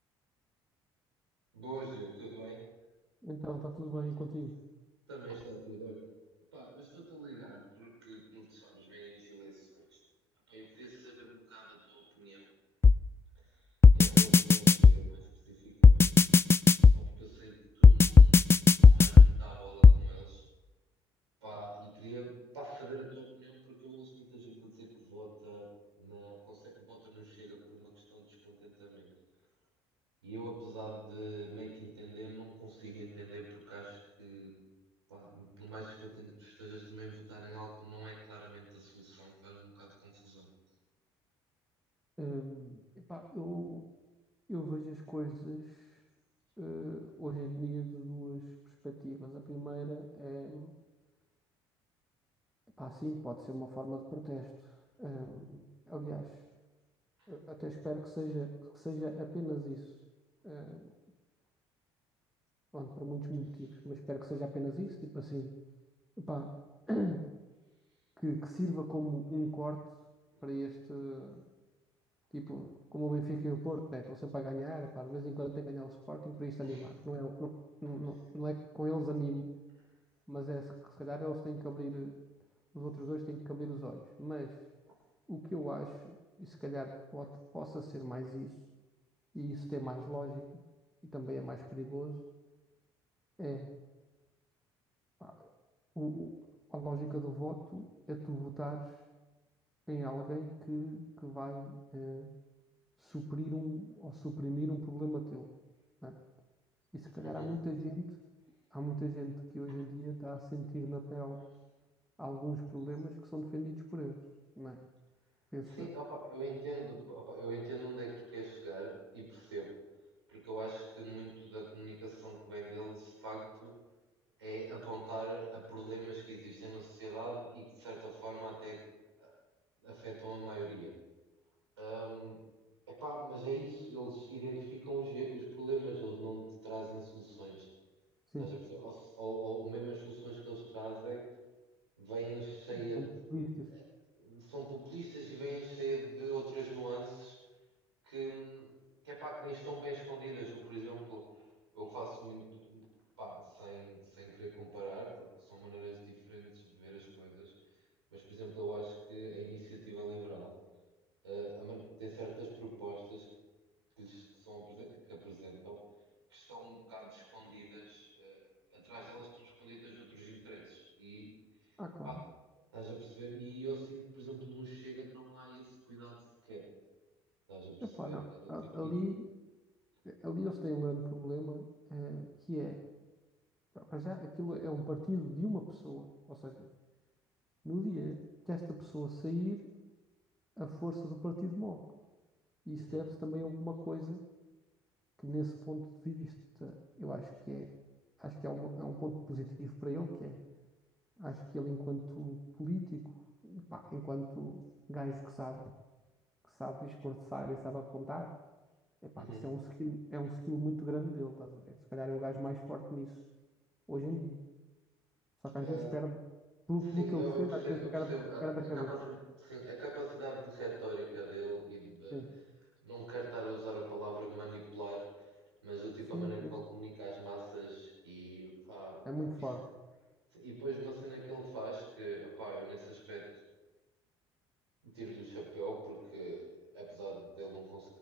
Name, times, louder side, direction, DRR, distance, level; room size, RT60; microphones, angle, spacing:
voice 1, 1.5-2.6 5.1-6.1 6.5-10.0 10.5-12.5 13.5-13.7 13.9-16.2 16.9-20.4 21.4-25.7 26.0-29.1 30.2-34.5 35.1-40.5 57.2-57.3 76.6-76.9 107.2-107.5 115.7-119.7 120.3-123.7 124.4-128.8 129.2-129.3 129.8-131.0 131.8-132.4 132.9-137.8 138.4-141.3 142.0-143.2 144.1-147.4 148.0-148.7 149.0-151.5 151.7-152.9 153.2-157.8 158.1-160.6 161.2-163.3 164.0-165.8 166.3-171.3 171.6-171.7 172.0-172.2 172.7-176.2 176.4-176.6 177.5-178.5 178.8-178.9 192.7-193.0 209.1-209.5 215.6-216.0 216.9-222.3 222.8-229.1 229.3-229.7 230.3-233.4 234.8-237.9, right 3 dB, 80° right, -3 dB, 5.2 m, -44 dB
voice 2, 3.2-4.6 42.2-43.9 44.5-46.0 46.6-50.7 52.8-56.4 57.3-59.9 60.4-60.9 62.7-65.6 66.2-66.5 66.9-67.3 68.2-69.9 70.4-71.4 72.3-79.5 80.3-82.1 82.7-84.6 85.3-88.6 89.3-90.5 91.0-92.2 93.4-93.7 95.2-95.5 96.0-96.3 96.7-99.0 99.9-102.3 103.0-105.5 106.0-106.2 106.9-108.2 108.7-111.4 112.2-114.2 114.6-114.8 115.5-115.9 138.3-138.5 143.0-143.1 143.3-143.7 171.8-172.2 177.8-178.2 178.5-179.3 180.0-182.8 183.7-186.7 187.6-189.7 190.6-191.8 192.7-194.2 195.2-197.7 198.2-200.4 201.2-203.1 203.4-204.6 204.9-205.7 206.5-208.3 209.0-213.2 213.9-214.4 215.4-216.2 216.7-218.1 218.4-218.9 222.1-222.3 226.1-226.5 229.1-229.6, right 1 dB, ahead, 1 dB, 2.1 m, -40 dB
sound 1, 12.8-13.0 13.8-15.0 15.8-17.0 17.8-19.3 19.8-20.0, left 5 dB, 15° left, 0.4 m, -17 dB
24.5 x 9.3 x 3.9 m, 1.2 s
figure-of-eight pair, 55°, 14 cm